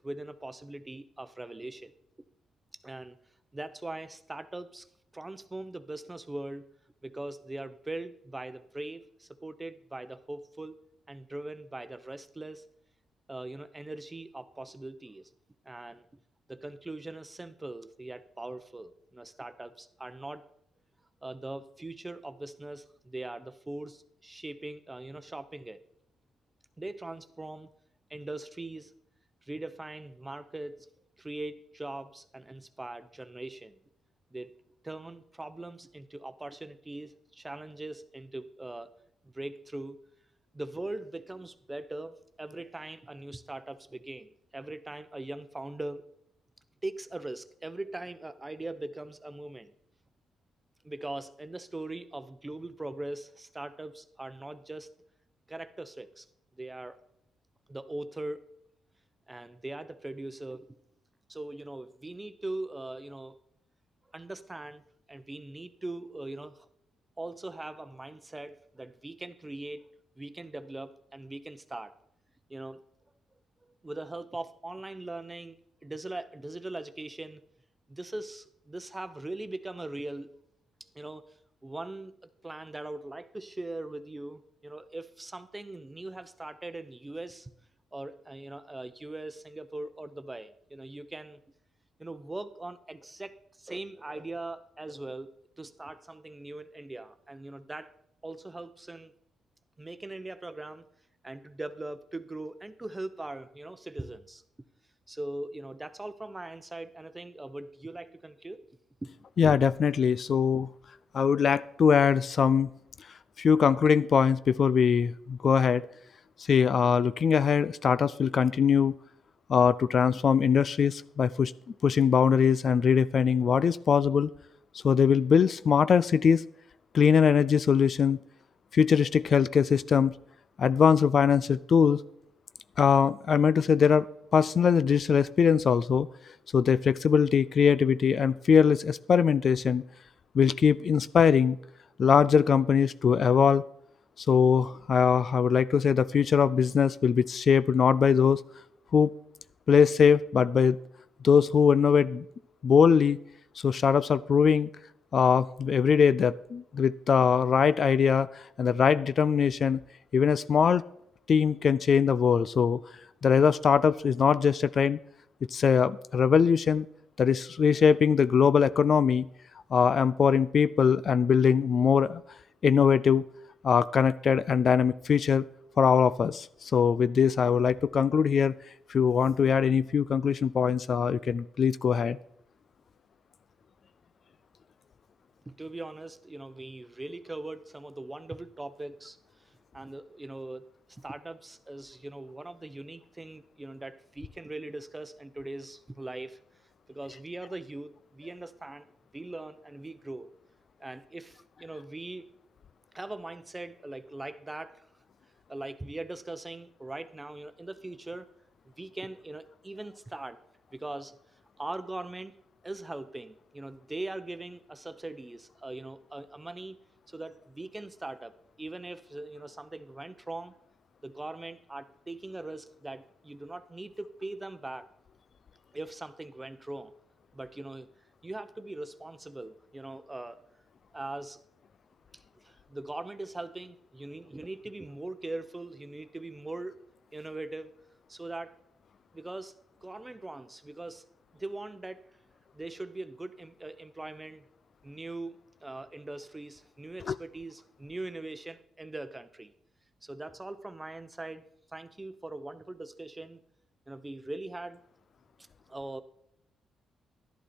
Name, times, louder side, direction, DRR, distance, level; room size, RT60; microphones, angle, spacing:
voice 1, 0.0-1.9 2.8-3.2 3.5-4.9 5.1-6.7 7.0-10.8 11.1-12.6 13.3-15.3 15.6-16.1 16.5-20.4 21.2-25.8 26.8-27.7 28.1-28.9 29.5-30.9 31.2-33.8 34.3-34.5 34.8-38.9 39.2-40.0 40.5-46.0 46.8-49.7 50.8-54.9 55.5-56.3 56.6-57.0 57.7-58.5 59.3-60.7 61.3-63.4 64.1-64.8 65.1-66.7 67.2-69.9 70.2-71.9 72.5-72.8 73.8-77.4 77.9-80.3 80.8-82.1 82.4-87.5 87.9-91.4 92.0-95.3 95.6-97.9 98.2-99.1 99.8-100.8 101.2-104.4 105.1-108.6 109.0-109.1 185.5-196.4 196.9-198.9 199.1-200.3 200.8-202.3 202.9-204.9 205.5-208.3 208.7-210.4 210.7-211.2 211.6-212.4 212.6-216.8 217.1-220.5 221.0-224.9 225.7-226.9 227.3-227.9 228.2-230.4 230.9-231.4 232.4-236.8 237.1-237.7 238.1-238.6 239.1-239.5 239.8-241.0 241.3-242.0 242.5-244.4 244.8-249.5 250.0-253.4 253.9-254.8 255.7-256.0, right 2 dB, 15° right, 12 dB, 0.8 m, -41 dB
voice 2, 109.4-110.7 111.1-112.7 113.4-115.9 116.5-118.9 119.5-121.5 121.8-124.3 124.7-126.4 126.9-128.2 128.7-130.1 130.6-132.0 132.8-134.1 134.3-136.1 136.5-139.8 140.3-141.6 142.0-143.6 144.2-148.4 148.9-149.1 149.7-150.8 151.2-152.2 152.6-153.2 153.6-154.7 155.1-159.8 160.1-160.8 161.3-162.8 163.2-165.0 165.5-166.9 167.2-169.3 169.7-172.2 172.6-173.2 173.6-175.4 175.8-178.5 178.9-182.2 247.1-247.2, left 7 dB, 55° left, 17 dB, 0.3 m, -22 dB
11.5 x 11.0 x 4.3 m, 0.75 s
cardioid pair, 85°, 0 cm